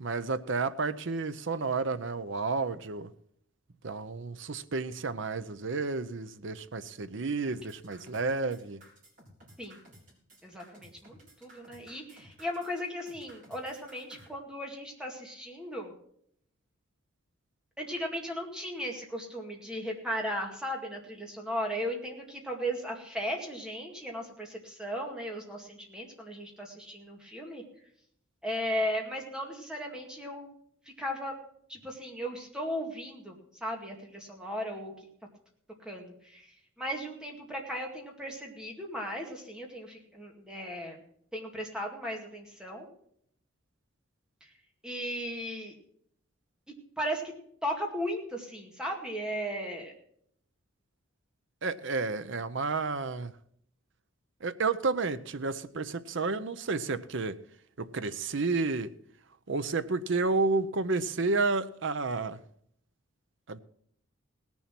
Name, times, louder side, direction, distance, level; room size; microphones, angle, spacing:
voice 1, 0.0-3.1 3.8-8.8 51.6-53.3 54.4-57.4 57.8-58.9 59.5-62.4 63.5-63.6, right 3 dB, 60° right, 0.7 m, -31 dB
sound 1, 7.5-14.3, right 1 dB, 40° right, 4.5 m, -56 dB
voice 2, 10.4-15.9 17.8-27.6 28.4-30.5 31.0-31.4 31.7-33.4 33.6-34.9 35.8-41.0 41.3-42.9 44.4-44.5 44.8-45.7 47.0-47.3 47.6-49.9, equal, 5° right, 2.1 m, -36 dB
18.0 x 7.2 x 6.0 m
head